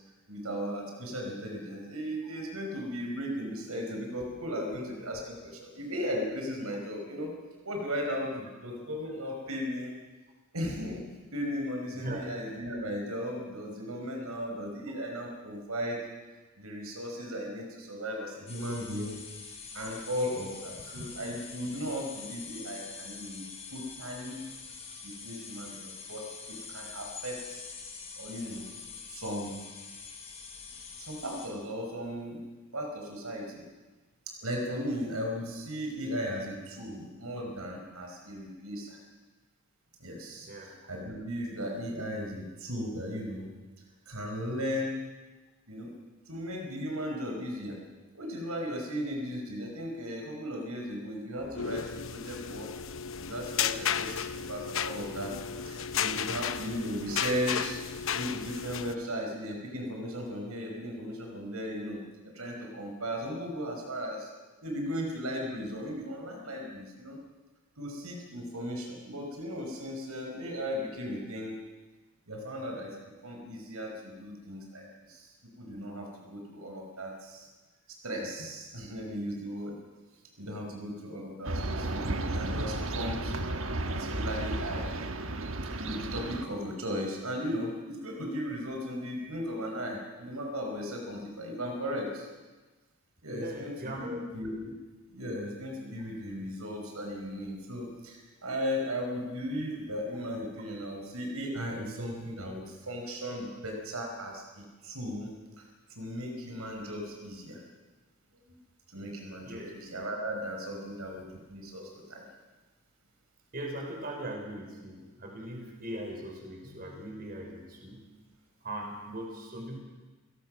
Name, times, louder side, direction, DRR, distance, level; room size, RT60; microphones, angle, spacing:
voice 1, 0.3-7.3 7.6-9.9 10.5-11.0 11.3-16.0 16.6-19.2 19.7-23.4 23.7-24.4 25.0-27.6 28.2-28.7 29.1-29.6 31.0-32.4 32.7-33.6 34.3-39.0 40.0-43.5 44.1-45.0 45.7-45.9 46.3-47.8 48.1-52.7 53.2-55.3 55.6-57.8 58.1-62.0 62.3-64.3 64.6-67.2 67.8-71.6 72.3-73.0 73.2-77.5 78.0-79.8 80.4-83.3 83.9-84.9 85.7-92.3 93.2-94.7 95.1-105.7 105.9-107.6 108.9-112.2, equal, 80° right, 2 dB, 4.9 m, -36 dB
voice 2, 11.9-12.3 20.9-21.0 40.5-40.8 93.3-94.2 109.4-109.7 113.5-118.1 118.6-119.8, right 1 dB, 40° right, 0 dB, 5.3 m, -39 dB
sound 1, 18.5-31.5, left 5 dB, 25° left, 5.2 m, -45 dB
sound 2, 51.4-58.9, left 7 dB, 60° left, 0.9 m, -34 dB
sound 3, 81.4-86.5, right 2 dB, 60° right, 1.5 m, -33 dB
29.0 x 18.5 x 6.4 m, 1.2 s
head